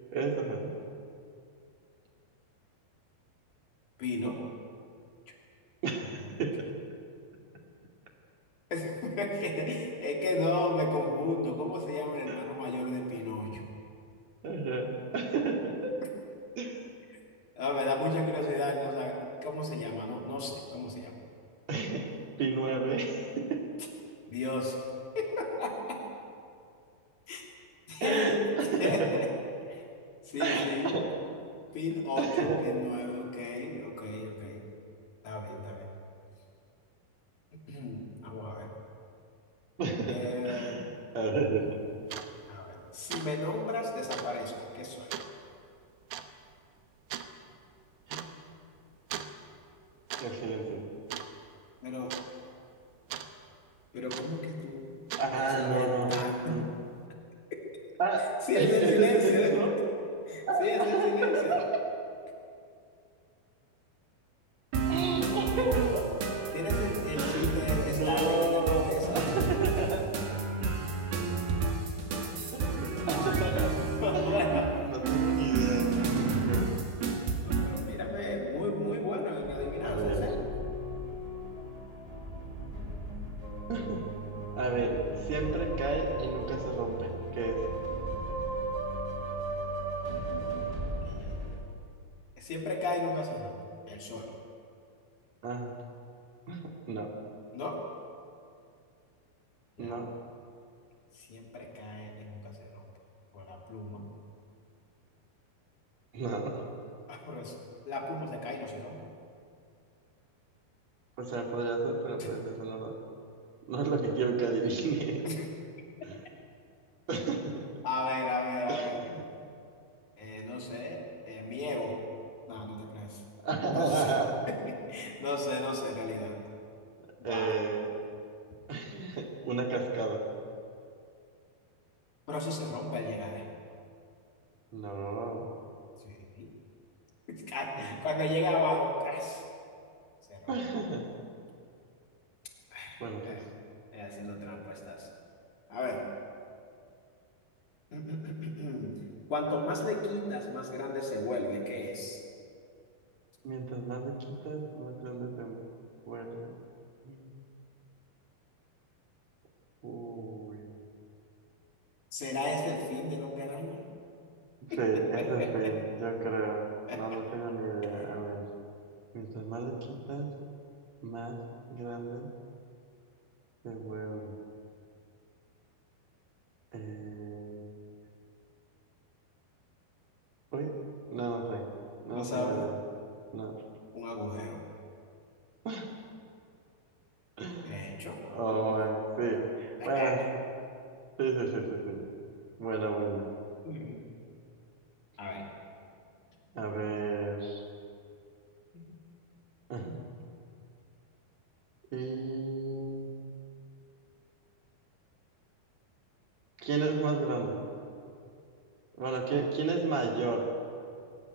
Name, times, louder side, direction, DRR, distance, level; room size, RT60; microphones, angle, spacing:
voice 1, 0.1-0.7 5.8-6.6 12.3-12.4 14.4-15.9 16.6-16.9 21.7-22.0 22.4-23.6 28.0-29.1 30.4-31.1 32.2-32.6 34.4-34.5 39.8-41.8 48.1-48.2 50.2-50.8 55.2-56.1 56.5-56.6 58.0-59.7 60.5-61.8 64.9-66.1 67.2-70.0 72.5-73.7 74.1-74.4 74.9-76.7 79.8-80.2 83.7-84.0 84.5-87.6 95.4-95.8 96.5-97.1 99.8-100.0 106.1-106.7 111.2-112.9 113.7-115.3 116.0-116.2 117.1-117.6 118.7-119.2 123.4-124.4 127.2-127.9 128.7-130.2 134.7-135.4 137.8-137.9 140.5-141.0 143.0-143.4 153.4-154.1 154.4-155.6 156.1-156.6 157.0-157.3 159.8-160.7 164.8-166.7 166.9-168.5 169.1-170.3 171.0-171.4 171.7-172.3 173.6-174.3 176.7-177.6 180.5-180.7 181.1-181.7 182.0-182.7 183.3-183.5 185.6-185.9 187.4-187.9 188.3-190.2 191.2-192.1 192.6-193.3 196.5-197.6 199.7-200.1 201.9-203.1 206.6-207.6 209.0-210.4, right 4 dB, 45° right, 1 dB, 3.3 m, -32 dB
voice 2, 4.0-4.4 5.3-5.4 6.2-6.3 8.7-13.6 17.6-21.1 24.3-24.8 25.2-26.0 27.3-27.5 27.9-29.3 29.7-29.8 30.3-30.9 31.7-34.6 35.2-35.9 37.7-38.7 40.1-40.8 42.5-45.1 51.8-52.1 53.9-54.8 55.3-56.6 58.5-59.6 60.3-61.6 65.1-66.2 66.5-69.5 74.0-74.9 77.4-80.4 91.0-91.5 92.4-93.6 93.9-94.3 97.5-97.8 99.8-100.0 101.2-102.8 103.3-104.0 107.1-107.5 107.9-109.0 112.2-112.3 115.2-115.4 117.8-119.1 120.2-122.0 122.5-123.2 123.7-124.1 124.5-126.4 127.2-127.5 132.3-133.4 136.0-136.5 137.3-139.4 140.3-140.5 142.7-143.4 143.9-145.1 145.7-146.0 147.9-149.0 149.3-152.2 162.1-163.8 164.7-165.7 166.9-167.2 168.0-168.1 182.1-182.6 183.9-184.6 187.6-188.2 188.5-188.7 189.8-190.1 193.6-194.0 195.2-195.5 198.7-198.8, left 2 dB, 50° left, 0 dB, 4.3 m, -34 dB
sound 1, 41.6-41.7 42.0-42.3 42.7-42.8 43.1-43.3 43.6-43.7 44.1-44.3 45.1-45.3 46.1-46.3 47.1-47.3 48.1-48.3 49.1-49.4 49.9-50.3 50.5-50.8 51.1-51.6 52.1-52.3 53.1-53.3 54.1-54.5 55.1-55.3 55.9-56.5, right 10 dB, 85° right, 3.2 m, -39 dB
sound 2, 64.7-77.9, right 4 dB, 65° right, 4.2 m, -30 dB
sound 3, 79.4-91.6, right 1 dB, 10° right, 2.2 m, -36 dB
22.0 x 17.5 x 9.4 m, 2.4 s
omnidirectional pair, 4.7 m